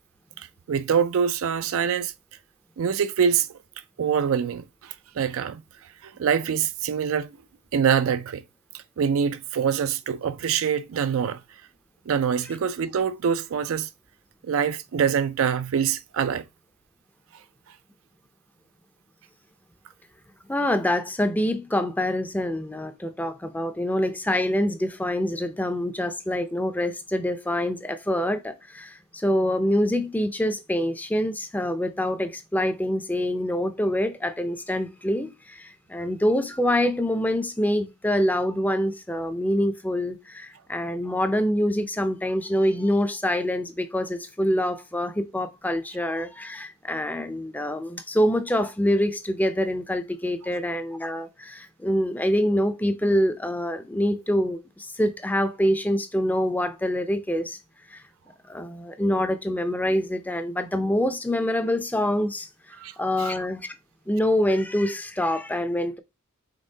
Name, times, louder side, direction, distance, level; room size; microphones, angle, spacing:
voice 1, 0.7-2.1 2.8-3.6 4.0-5.6 6.0-7.3 7.7-8.4 9.0-11.4 12.1-13.9 14.5-16.4 36.0-36.1 62.8-63.3, right 7 dB, 65° right, 0.4 m, -25 dB
voice 2, 20.5-57.6 57.9-58.0 58.5-62.5 63.0-63.7 64.1-66.0, left 1 dB, 10° left, 0.5 m, -25 dB
5.2 x 3.7 x 2.7 m
head